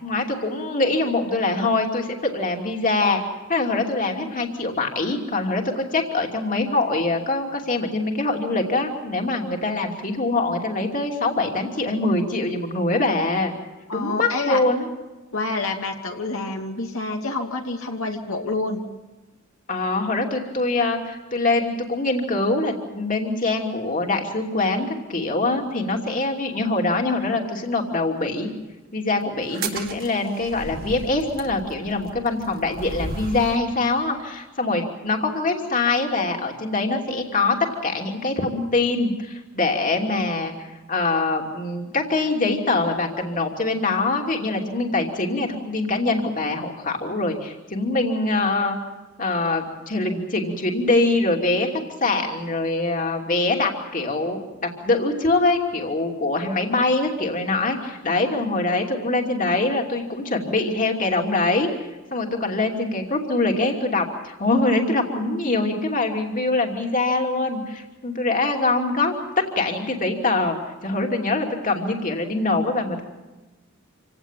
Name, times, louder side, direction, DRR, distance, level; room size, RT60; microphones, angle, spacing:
voice 1, 0.0-3.2 3.5-13.5 13.9-14.9 19.7-28.5 28.9-37.6 37.8-48.8 49.2-51.7 52.0-70.6 70.8-73.0, left 2 dB, 40° left, 2 dB, 2.9 m, -23 dB
voice 2, 13.9-14.6 15.3-18.8, left 3 dB, 80° left, 2 dB, 2.5 m, -27 dB
sound 1, 29.4-33.7, right 3 dB, 45° right, 2.1 m, -35 dB
27.0 x 17.5 x 7.6 m, 1.2 s
head